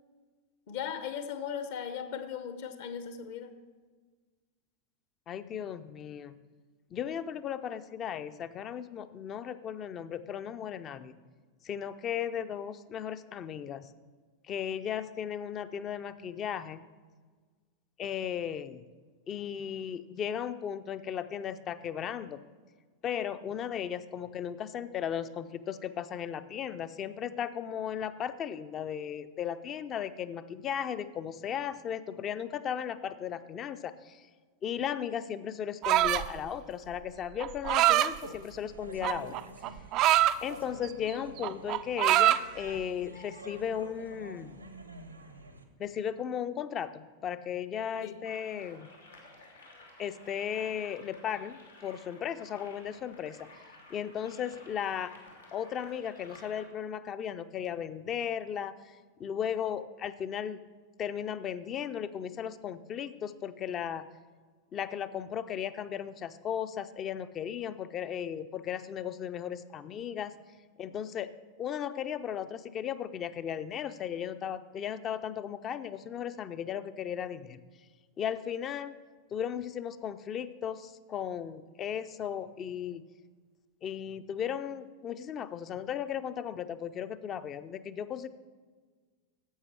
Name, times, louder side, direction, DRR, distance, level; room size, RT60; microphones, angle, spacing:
voice 1, 0.7-3.5 48.0-48.2, left 8 dB, 50° left, 10 dB, 0.9 m, -37 dB
voice 2, 5.3-6.4 6.9-11.1 11.6-13.9 14.5-16.8 18.0-18.8 19.3-22.4 23.0-34.2 34.6-39.4 40.4-44.6 45.8-48.9 50.0-53.5 53.9-55.2 55.5-60.6 61.0-64.0 64.7-70.3 70.8-71.3 71.6-77.6 78.2-79.0 79.3-83.1 83.8-88.3, left 9 dB, 30° left, 12 dB, 0.5 m, -36 dB
sound 1, 35.8-36.4 37.4-38.1 39.0-40.4 40.8-41.1 41.4-42.4, right 14 dB, 40° right, 0.3 m, -24 dB
sound 2, 38.0-45.6, right 1 dB, 85° right, 1.0 m, -48 dB
sound 3, 48.2-56.6, left 2 dB, 80° left, 2.3 m, -54 dB
11.0 x 7.9 x 4.7 m, 1.5 s
figure-of-eight pair, 90°, 0 cm